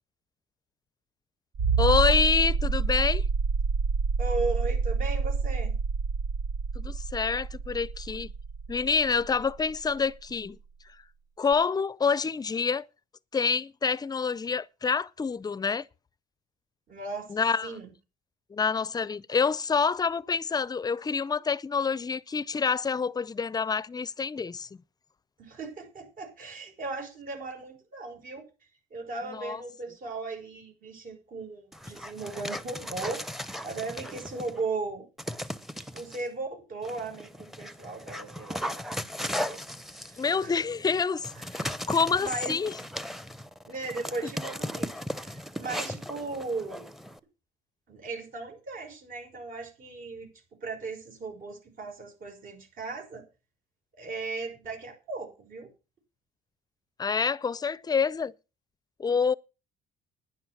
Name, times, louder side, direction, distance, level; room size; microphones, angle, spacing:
sound 1, 1.6-10.0 11.5-11.6, right 5 dB, 75° right, 1.5 m, -28 dB
voice 1, 1.8-3.2 6.8-8.3 8.7-10.6 11.4-12.9 13.3-15.8 17.3-17.7 18.5-24.7 29.3-29.6 40.2-42.7 57.0-58.3 59.0-59.3, left 5 dB, 25° left, 0.5 m, -27 dB
voice 2, 4.2-5.8 16.9-17.9 25.4-28.4 28.9-35.1 35.9-39.6 39.9-40.5 41.4-41.5 41.9-42.6 43.7-46.8 47.9-50.3 50.6-53.2 54.0-55.7, right 3 dB, 55° right, 5.5 m, -37 dB
Dog, 31.7-34.6 35.2-36.2 36.8-47.2, equal, ahead, 0.8 m, -37 dB
11.0 x 10.0 x 6.1 m
cardioid pair, 110°, 17 cm